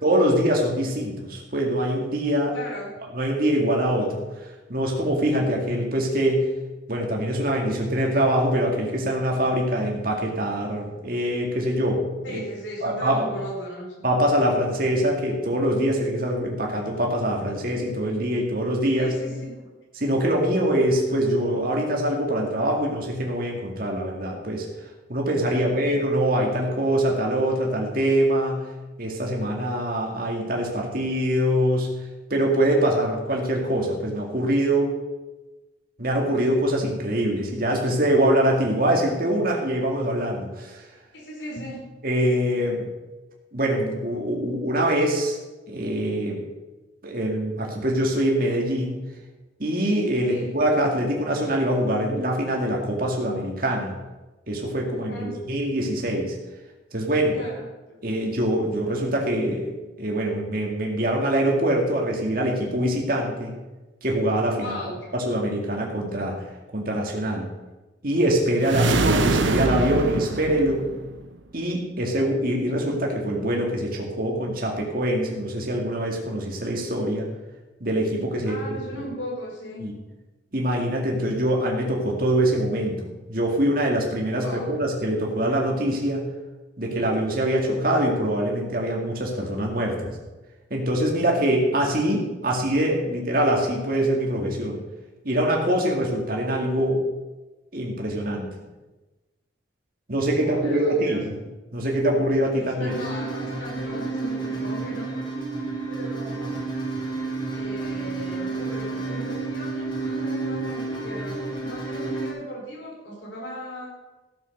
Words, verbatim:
todos los días son distintos, pues no hay un día, Claro. no hay un día igual a otro. No es como, fíjate, aquel pues que, bueno, también es una bendición tener trabajo, pero aquel que está en una fábrica de empaquetar, eh, qué sé yo, Sí, eh, sí, sí, son pa- trabajos pa- monótonos. papas a la francesa, que todos los días tiene que estar empacando papas a la francesa y todo el día y todos los Sí, días, sí, sí. sino que lo mío es, pues yo ahorita salgo para el trabajo y no sé qué me voy a encontrar, la verdad, pues uno pensaría, bueno, no, hay tal cosa, tal otra, tal tema, esta semana hay tales partidos, pero puede pasar cualquier cosa, pues me ha ocurrido, me han ocurrido cosas increíbles y ya después te debo hablar a ti, voy a decirte una y ahí vamos hablando. Sí, sí, sí, sí. Eh, bueno, u- u- una vez, eh, eh, aquí pues yo estoy en Medellín y el Sí. equipo de acá, Atlético Nacional, iba a jugar en la final de la Copa Sudamericana. Eso fue como en dos Ujú. mil dieciséis. Entonces, bueno, Claro. eh, yo, yo resulta que, eh, bueno, me, me enviaron al aeropuerto a recibir al equipo visitante que jugaba la final de la Wow. Copa Sudamericana contra, contra Nacional. Y espera el avión, yo subí al avión, espérelo. Y, ese, y y resulta que fue el vuelo que se chocó con Chapecoense. No sé si alguna vez conociste la historia del equipo que se... Ah, me suena un poco, sí. y imagínate, entonces yo, a mí me tocó todo ese momento. Yo fui una de las primeras Wow. personas que le tocó dar la noticia de que el avión se había chocado y probablemente había muchas personas muertas. Entonces mira que así, así de literal, así puede ser mi profesión. Ir a una cosa y resultar en algo impresionante. No sé qué te ha Qué ocurrido a ti. locura. No sé qué te ha ocurrido a ti también. No, bueno, a mí me pasó hace poco que no, no tuve trabajo. Eh, tuve como vacaciones más o menos, porque era, para hacer estudios deportivos os tocaba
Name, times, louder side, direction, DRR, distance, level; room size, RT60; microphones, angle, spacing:
voice 1, 0.0-2.5 3.1-6.5 6.9-12.0 12.3-12.4 12.8-13.3 14.0-19.1 20.0-24.7 25.1-28.6 29.0-31.9 32.3-34.9 36.0-40.8 42.0-42.9 43.5-45.4 45.7-46.4 47.0-49.0 49.6-53.9 54.5-56.4 56.9-57.4 58.0-63.5 64.0-64.7 65.1-66.3 66.7-67.5 68.0-70.8 71.5-77.3 77.8-78.6 79.8-79.9 80.5-86.3 86.8-90.1 90.7-94.8 95.2-97.0 97.7-98.5 100.1-101.3 101.7-102.9, right 1 dB, 50° right, 0 dB, 2.1 m, -24 dB
voice 2, 2.5-2.9 12.2-14.1 18.9-19.7 25.4-25.7 41.1-41.8 50.2-50.5 54.9-55.4 57.3-58.0 64.5-65.1 68.6-69.0 78.4-79.9 84.4-84.8 100.4-101.2 102.6-105.1 105.8-106.6 107.5-113.9, equal, 85° left, -1 dB, 4.5 m, -37 dB
sound 1, 68.6-71.2, right 2 dB, 85° right, 1.0 m, -23 dB
sound 2, 102.8-112.3, right 3 dB, 25° left, 3.0 m, -30 dB
14.0 x 7.4 x 6.5 m, 1.1 s
head